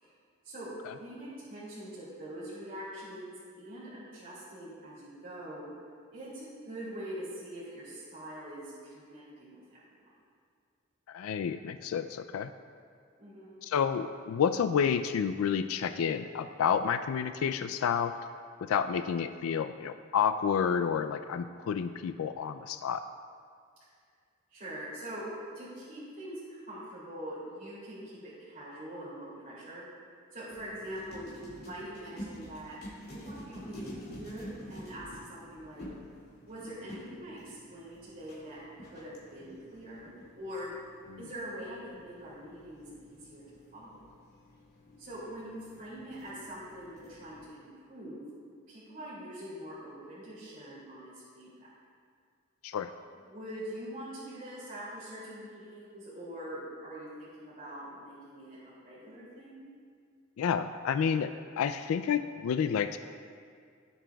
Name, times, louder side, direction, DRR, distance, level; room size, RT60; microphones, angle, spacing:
voice 1, 0.4-5.6 6.1-9.8 13.2-13.6 24.5-25.3 25.5-29.8 30.3-35.8 36.4-40.7 41.2-43.4 43.7-44.1 45.0-48.2 48.7-51.7 53.1-59.6, right 1 dB, 45° right, -9 dB, 2.6 m, -44 dB
voice 2, 11.1-12.5 13.6-18.1 18.6-23.0 52.6-52.9 60.4-63.0, left 7 dB, 85° left, 9 dB, 0.3 m, -30 dB
sound 1, 30.5-47.4, equal, 45° left, 2.4 m, -49 dB
16.5 x 7.5 x 2.3 m, 2.2 s
head